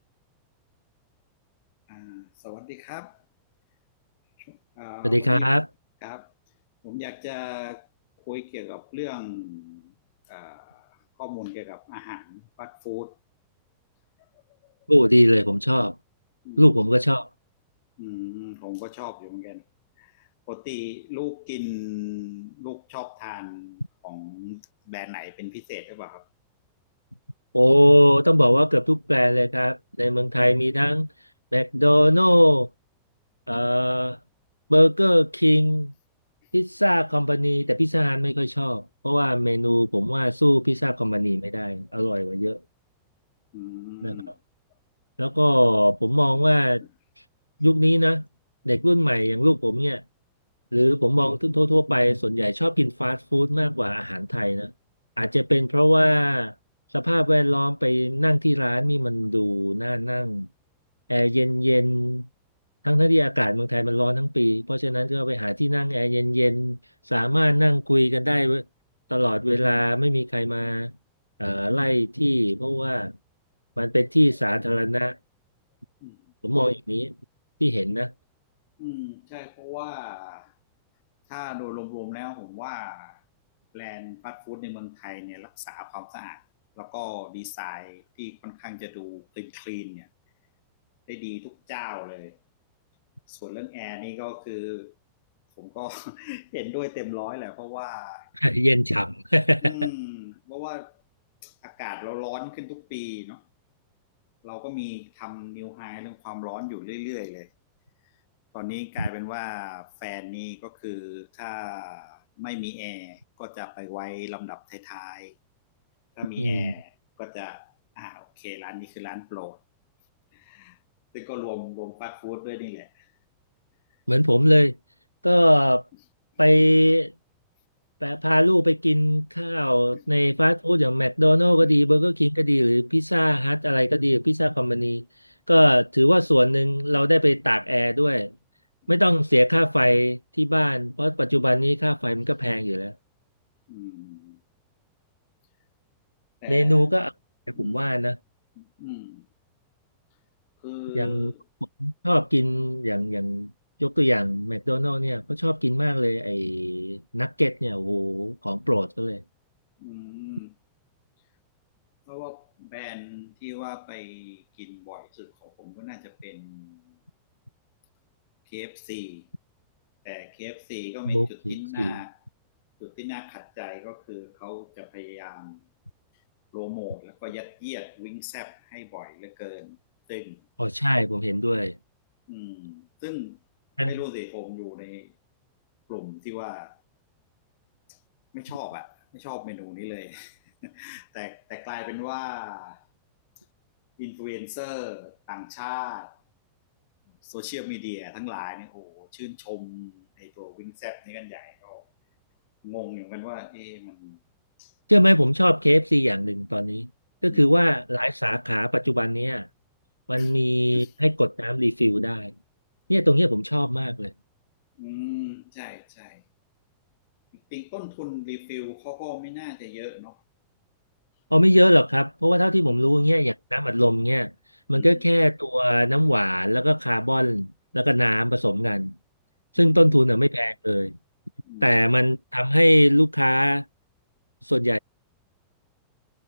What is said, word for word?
อ่าสวัสดีครับอ่าสวัสดีวันนี้ครับครับผมอยากจะคุยเกี่ยวกับเรื่องอ่าข้อมูลเกี่ยวกับอาหารฟาสต์ฟู้ดโอ้ดีเลยผมชอบอืลูกผมก็มชอบอืมผมก็ชอบอยู่เหมือนกันปกติลูกกินลูกชอบทานของแบรนด์ไหนเป็นพิเศษหรือเปล่าครับโอ้ต้องบอกว่าเกือบทุกแบรนด์เลยครับในเมืองไทยมีทั้งแม d โดนัล s เอ่อเบอร์เกอร์คิงพิซซ่าคอมพานีแต่พิซซ่าฮัทไม่ค่อยชอบเพราะว่าเมนูผมว่าสู้พิซซ่าคอมพานีไม่ได้อร่อยกว่าเยอะอืมแล้วก็ผมมองว่ายุคนี้นะเด็กรุ่นใหม่อย่างลูกผมเนี่ยหรือผมมองทั่วๆไปส่วนใหญ่ชอบกินฟาสต์ฟู้ดมากกว่าอาหารไทยนะอาจจะเป็นเพราะว่าสภาพแวดล้อมไปนั่งที่ร้านนี่มันดูน่านั่งแอร์เย็นๆทั้งที่อากาศเมืองไทยมันร้อนทั้งปีเพราะฉะนั้นก็ไปหาที่นั่งแอร์เย็นๆสามารถนั่งคุยกันได้ตลอดเวลาไม่มีใครมาเอ่อไล่ที่เพราะว่ามันเป็นที่สาธารณะอืมผมมองอย่างนี้ที่เห็นนะอืมใช่เพราะว่าถ้าโดยรวมๆแล้วผมว่าแบรนด์ฟาสต์ฟู้ดในเมืองไทยเนี่ยรักษาความสะอาดแล้วก็ดีไซน์ที่ค่อนข้างจะดูคลีนคลีนเนี่ยได้ดีทุกเจ้าเลยส่วนเรื่องแอร์นี่ก็คือผมก็เห็นด้วยเต็มร้อยแหละเพราะว่าเย็นฉ่อืำ มเพราะว่าอากาศเราร้อนขึ้นทุกปีเนาะเราก็มีทำนิวไฮเรื่องความร้อนอยู่เรื่อยๆเลยตอนนี้กลายเป็นว่าแฟนนี่ก็คือถ้าไม่มีแอร์ก็จะไปไว้ลำดับท้ายๆถ้ามีแอร์ก็จะอ่าโอเคร้านนี้คือร้านโปรดซึ่งก็รวมรวมฟาสต์ฟู้ดด้วยนี่แหละเหมือนผมเลยก็ไปแปะพาลูกไปกินข้าวในฟาสต์ฟู้ดอย่างแม d โดนัล s ก็ดีเบอร์เกอร์คิงก็ดีหรือพิซซ่าฮัทอะไรก็ดีพิซซ่าคอมพานีก็ถือว่าส่วนหนึ่งเราได้ไปตากแอร์ด้วยไม่ต้องเสียค่าไฟที่บ้านเพราะปัจจุบันนี้ค่าไฟมันก็แพงอยู่แล้วอืมแต่เมนูก็ผอืมมว่านะอืมคืออย่างผมชอบกินอย่างอย่างยกตัวอย่างแม d โดนัล s เนี่ยเขาชอบกินมากเลยไอ้นักเก็ตเนี่ยโอ้โหของโปรดเขาเลย อืม เพราะว่าแบรนด์ที่ว่าไปกินบ่อยสุดของผมก็น่าจะเป็น เค เอฟ ซี แต่ เค เอฟ ซี ก็มีจุดที่น่าจุดที่น่าขัดใจก็คือเขาจะพยายามโปรโมทแล้วก็ยัดเยียดวิงแซบให้บ่อยเหลือเกินซึ่งอ๋อใช่ผมเห็นด้วยอืมซึ่งอันไม่รู้สิผมอยู่ในกลุ่มที่ว่าไม่ชอบอะไม่ชอบเมนูนี้เลยแต่แต่กลายเป็นว่าอินฟลูเอนเซอร์ต่างชาติโซเชียลมีเดียทั้งหลายเนี่ยโอ้ชื่นชมในตัววิงแซบนี่กันใหญ่ก็งงอยู่กันว่าเอ๊ะมันเชื่อไหมผมชอบ เค เอฟ ซี อฟซีอย่างหนึ่งตอนนี้ก็อืมคือว่าหลายสาขาปัจจุบันเนี้ยมันมีให้กดน้ำรีฟิลได้เนี่ยตรงเนี้ยผมชอบมากเลยอืมใช่ใช่จริงๆต้นทุนรีฟิลเขาก็ไม่น่าจะเยอะเนาะเอาไม่เยอะหรอกครับเพราะว่าเท่าที่ผอืมมรู้เงี้ยอย่างน้ำอัดลมเงี้ยมันอืมก็แค่ตัวน้ำหวานแล้วก็คาร์บอนแล้วก็น้ำผสมกันอืซึ่งต้นทุนอ่ะมไม่แพงเลยแต่อืมมันทำให้ลูกค้าส่วนใหญ่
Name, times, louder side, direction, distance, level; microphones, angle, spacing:
voice 1, 1.9-3.2 4.4-5.5 6.0-6.3 6.8-7.9 8.3-9.9 10.3-13.2 14.3-14.7 16.4-16.9 18.0-19.6 20.0-26.3 43.5-44.3 46.3-46.4 76.0-76.2 77.9-78.0 78.8-80.5 81.3-83.2 83.7-86.4 86.8-90.1 91.1-92.4 93.3-94.9 95.6-98.3 99.6-101.0 101.4-103.5 104.4-107.5 108.5-115.4 116.2-119.6 120.3-120.8 121.1-123.1 129.9-130.0 131.6-131.7 143.7-144.4 146.4-146.9 147.5-147.9 148.6-149.3 150.6-151.4 159.8-160.6 162.1-167.0 168.5-169.3 170.0-172.2 172.8-175.6 176.5-179.8 180.1-180.5 182.3-183.4 183.8-185.1 185.9-186.8 187.9-188.0 188.3-192.9 194.0-196.2 197.2-201.8 202.6-204.2 204.6-204.7 207.3-207.6 210.2-210.3 210.7-210.9 214.8-216.2 217.5-220.2 222.6-222.9 224.7-225.0 229.6-230.0 231.4-231.9, left 25 dB, 50° left, 1.3 m, -37 dB
voice 2, 5.0-5.7 14.9-15.9 16.6-17.3 27.5-31.1 31.5-32.7 33.5-34.2 34.7-35.9 36.5-42.6 44.0-44.2 45.2-46.8 47.6-48.2 48.6-50.0 50.7-54.7 55.2-56.5 56.9-60.5 61.1-62.3 62.8-66.8 67.1-68.6 69.1-70.9 71.4-73.1 73.8-75.2 76.4-77.1 77.6-78.1 98.4-99.7 116.4-116.7 124.1-124.7 125.2-125.8 126.4-127.1 128.0-135.0 135.5-138.3 138.9-142.9 146.5-147.1 147.6-148.2 150.9-151.3 151.8-153.5 153.8-159.2 171.1-172.0 180.6-181.7 183.8-183.9 204.9-206.9 207.2-209.5 210.1-212.3 212.9-214.1 221.3-224.3 224.7-227.5 227.7-228.9 229.5-231.0 231.6-233.6 234.4-234.8, equal, 90° left, 0.7 m, -21 dB
figure-of-eight pair, 90°, 0 cm